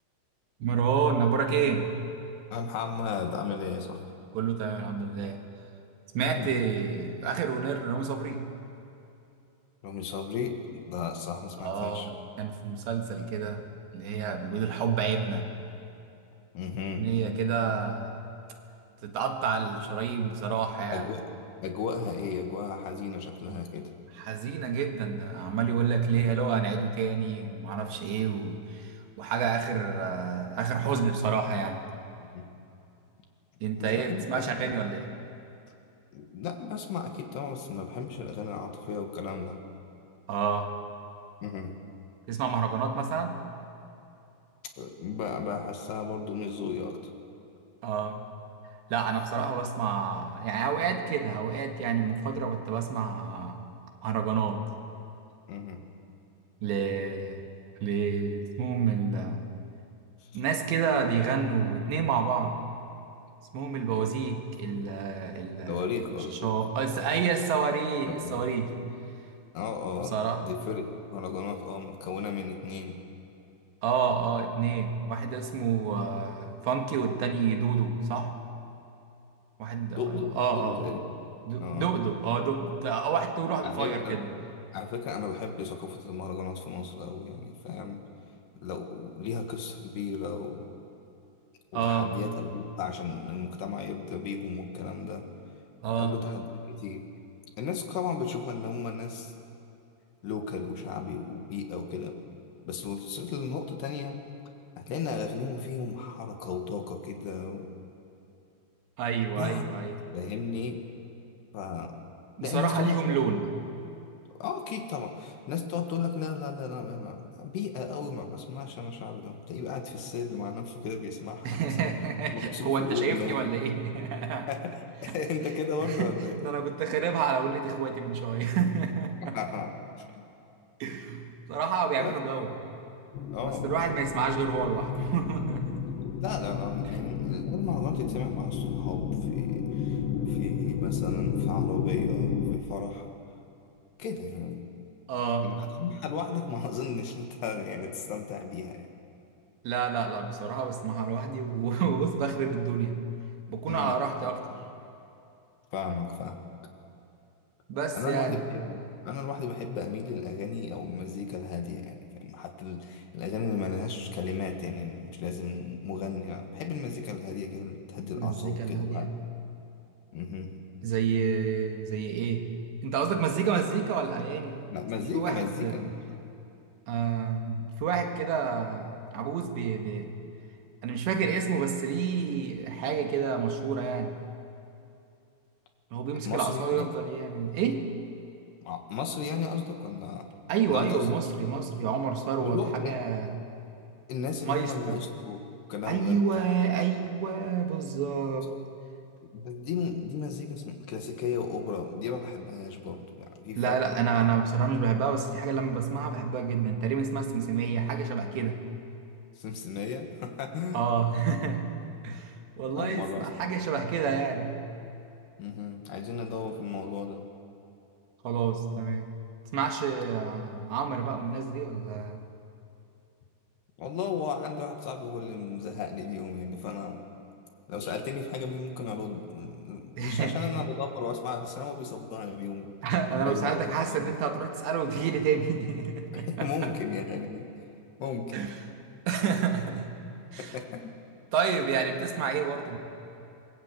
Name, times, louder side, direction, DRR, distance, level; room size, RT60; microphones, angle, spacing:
voice 1, 0.6-1.9 4.3-5.4 6.1-8.4 11.6-13.6 13.9-15.5 17.0-18.2 19.0-21.1 23.5-23.6 24.2-31.8 33.6-35.2 40.3-40.7 42.3-43.4 47.8-48.2 48.9-53.6 54.0-54.6 56.6-57.5 57.8-59.5 60.3-62.6 63.5-65.8 66.4-68.7 70.1-70.5 73.8-78.3 79.6-80.8 81.5-84.3 91.7-92.2 95.8-96.2 109.0-110.0 112.4-113.5 121.5-124.5 125.1-125.2 125.8-126.1 126.4-129.4 130.8-132.5 133.4-135.9 145.1-145.6 149.6-153.0 153.5-154.6 157.7-158.5 168.2-169.1 170.8-172.5 172.8-174.6 175.1-175.8 176.9-180.1 180.8-184.2 185.9-187.9 190.5-193.4 194.5-195.1 195.9-198.5 203.6-208.6 210.7-211.7 212.0-214.7 218.2-219.1 219.5-222.3 230.0-230.5 232.8-236.7 238.3-238.6 239.1-239.9 240.3-240.6 241.3-242.8, right 6 dB, 80° right, 4 dB, 3.9 m, -29 dB
voice 2, 2.5-4.0 6.2-6.5 9.8-12.1 16.6-17.1 20.9-21.3 21.6-23.9 32.2-32.5 33.8-34.8 36.1-39.6 41.4-41.8 44.8-47.0 55.5-55.8 60.2-60.3 63.9-64.1 65.7-66.5 68.2-68.5 69.5-73.0 79.9-81.3 81.6-81.9 83.6-84.3 84.7-88.1 88.6-90.7 91.7-95.3 96.0-97.1 97.6-99.3 100.2-102.2 102.7-104.2 104.8-107.7 109.4-109.6 110.1-110.8 111.5-112.0 112.4-113.2 114.4-121.9 122.3-123.5 124.5-126.4 129.2-129.7 130.2-130.3 132.0-132.2 133.3-133.8 136.2-140.0 140.3-143.1 144.0-144.7 145.4-148.9 153.7-154.0 155.7-156.4 157.9-169.1 170.1-170.6 174.7-176.2 186.2-186.9 188.6-190.3 190.6-191.1 192.4-192.9 194.1-195.4 195.7-196.2 199.3-203.8 204.1-204.3 209.4-210.9 212.7-213.6 215.4-217.2 223.8-227.0 227.7-232.7 233.2-233.5 233.8-234.1 236.1-237.5 238.0-238.4 240.4-240.9, left 6 dB, 75° left, 5 dB, 3.7 m, -35 dB
sound 1, 133.1-142.6, left 9 dB, 90° left, 3.2 m, -31 dB
24.5 x 21.5 x 8.5 m, 2.7 s
omnidirectional pair, 4.9 m